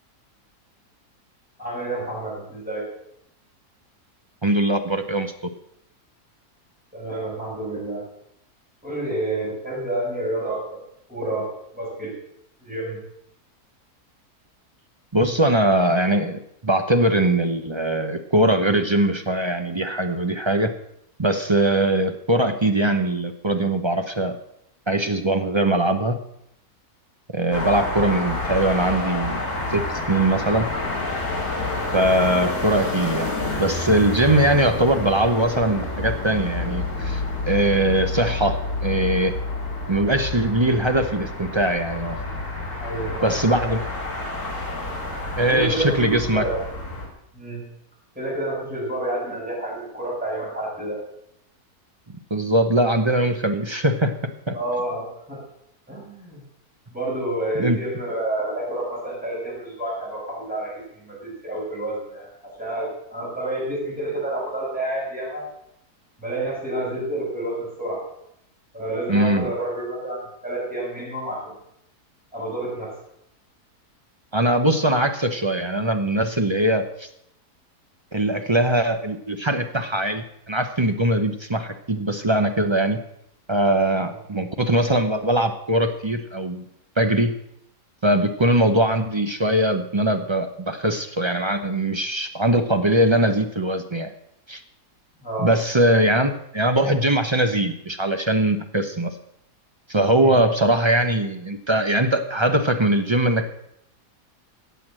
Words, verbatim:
عامل ايه يا محمد؟ ازيك؟ الحمد لله. اخبارك ايه يا مصطفى؟ تمام الحمد لله. قول لي بتحب انهي رياضة أكتر؟ كورة، باسكت، جيم؟ بص انا يعني بعتبر ان ال- الكوره غير الجيم شويه، يعني دي حاجه ودي حاجه. بس آه، الكوره اكيد، يعني الكوره دي ما بعرفش اعيش اسبوع من غير ما العبها. آه، بلعب كوره من تقريبا عندي ست سنين مثلا. فالكوره اكيد يعني، بس الجيم يعني يعتبر بلعبه مثلا حاجات تانية يعني. آه، صحه، آه، ما بيبقاش ليه الهدف الاستمتاع يعني مثلا. أيوه. بس بعد أنا آه، كده كده شكل مفيش جسمك. مم. كده كده مفيش أسبوع بيعدي من غير حاجة الكورة بتاع يوم الأحد ده. بالظبط، لا عندنا يوم الخميس. اه. برضه الجيم بحب أروح مثلا ثلاث أيام في الأسبوع عشان أبقى محافظ على جسمي وما أزيدش أوي في الوزن، يعني عشان أنا طبيعة جسمي كده كده لو فضلت قاعد ياما بلاقي نفسي لا زدت في الوزن بسرعة، فلازم أفضل امم أروح مثلا ثلاث أيام مينيموم عشان أبقى ضابط نفسي. انا بص، انا عكسك شويه، يعني انا من الناس اللي هي اللي اكلها الحرق بتاعها عالي. انا عارف ان الجمله دي بتسمعها كتير، بس لا انا كده يعني. آه من كتر مثلا ما بلعب كوره كتير او بجري، فبيكون الموضوع عندي شويه ان انا ب- بخس، يعني مع- مش عندي القابليه ان انا ازيد في الوزن يعني. اه. بس آه، يعني أنا- يعني انا بروح الجيم عشان ازيد مش علشان اخس مثلا. فهو مم. بصراحه يعني انت، يعني انت هدفك من الجيم انك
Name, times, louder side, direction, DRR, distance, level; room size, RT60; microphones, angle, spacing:
voice 1, 1.6-2.8 6.9-8.0 8.8-10.8 11.1-11.5 11.7-12.1 12.6-13.0 42.8-43.3 43.6-43.7 45.5-46.6 47.3-47.6 48.1-51.0 54.5-55.4 55.9-56.4 56.9-65.4 66.2-68.0 68.7-71.5 72.3-72.9 84.0-84.2 95.2-95.5 100.2-100.4, right 1 dB, 5° right, -6 dB, 6.3 m, -29 dB
voice 2, 4.4-5.3 15.1-20.7 21.2-24.4 24.9-26.2 27.3-29.4 29.7-30.7 31.9-33.3 33.6-38.6 38.8-39.3 39.9-42.1 43.2-43.8 45.4-46.4 52.3-54.2 54.5-54.6 57.5-57.8 69.1-69.5 74.3-77.1 78.1-83.0 83.5-86.7 87.0-87.3 88.0-94.1 94.5-94.6 95.4-99.1 99.9-103.6, right 1 dB, 30° right, 7 dB, 0.6 m, -21 dB
sound 1, 27.5-47.1, left 2 dB, 50° left, 3.6 m, -29 dB
15.0 x 8.1 x 7.5 m, 0.76 s
omnidirectional pair, 1.7 m